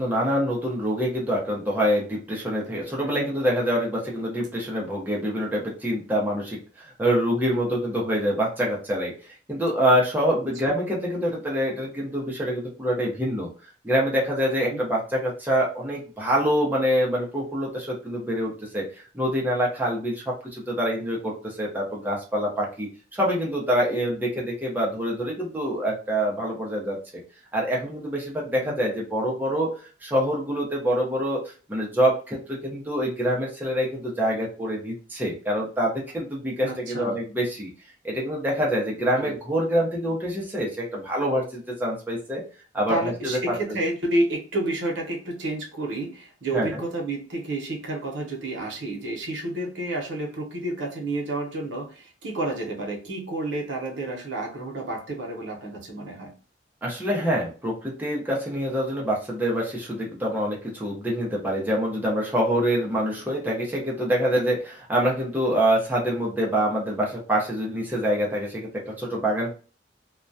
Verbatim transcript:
তো নানান নতুন রোগে কিন্তু আক্রান্ত হয়। ডিপ্রেশন এ থেকে ছোটবেলায় কিন্তু দেখা যায় অনেক বাচ্চা কিন্তু ডিপ্রেশন এ ভোগে। বিভিন্ন টাইপের চিন্তা, মানসিক আ রোগীর মতো কিন্তু হয়ে যায় বাচ্চা-কাচ্চারাই। কিন্তু আ শহর গ্রামের ক্ষেত্রে কিন্তু এটা তাহলে এটা কিন্তু বিষয়টা কিন্তু পুরাটাই ভিন্ন। গ্রামে দেখা যায় যে একটা বাচ্চা-কাচ্চা অনেক ভালো মানে, মানে প্রফুল্লতার সাথে কিন্তু বেড়ে উঠতেছে। নদী-নালা, খাল-বিল সবকিছুতে তারা এনজয় করতেছে। তারপর গাছপালা, পাখি সবই কিন্তু তারা এ দেখে, দেখে বা ধরে, ধরে কিন্তু একটা ভালো পর্যায়ে যাচ্ছে। আর এখন কিন্তু বেশিরভাগ দেখা যায় যে বড়, বড় শহরগুলোতে বড়, বড় মানে জব ক্ষেত্রে কিন্তু ওই গ্রামের ছেলেরাই কিন্তু জায়গা করে নিচ্ছে। কারণ তাদের কিন্তু বিকাশটা আচ্ছা। কিন্তু অনেক বেশি। এটা কিন্তু দেখা যায় যে গ্রামে ঘোর গ্রাম থেকে উঠে এসেছে, সে একটা ভালো ভার্সিটিতে চান্স পাইছে। আবার তাহলে তো ভার্সিটিতে ফার্স্ট সেক্ষেত্রে হয়েছে যদি একটু বিষয়টাকে একটু চেঞ্জ করি, যে হ্যাঁ, হ্যাঁ। অভিজ্ঞতা ভিত থেকে শিক্ষার কথা যদি আসি, যে শিশুদেরকে আসলে প্রকৃতির কাছে নিয়ে যাওয়ার জন্য কি করা যেতে পারে? কি করলে তাদের আসলে আগ্রহটা বাড়তে পারে বলে আপনার কাছে মনে হয়? আসলে হ্যাঁ, প্রকৃতির কাছে নিয়ে যাওয়ার জন্য বাচ্চাদের বা শিশুদের কিন্তু আমরা অনেক কিছু উদ্যোগ নিতে পারি। যেমন যদি আমরা শহরের মানুষ হয়ে থাকি সেক্ষেত্রে দেখা যায় যে আমরা কিন্তু আ ছাদের মধ্যে বা আমাদের বাসার পাশে যদি নিচে জায়গা থাকে সেক্ষেত্রে একটা ছোট বাগান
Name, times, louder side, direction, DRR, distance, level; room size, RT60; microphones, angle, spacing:
voice 1, 0.0-9.1 9.5-13.5 13.8-27.0 27.5-29.7 30.0-37.7 38.0-42.4 42.7-43.5 46.5-46.8 56.8-69.5, equal, 10° right, -3 dB, 0.6 m, -26 dB
voice 2, 36.6-37.2 39.2-39.3 42.9-56.3, right 2 dB, 90° right, 0 dB, 0.8 m, -30 dB
2.2 x 2.1 x 2.5 m, 0.37 s
head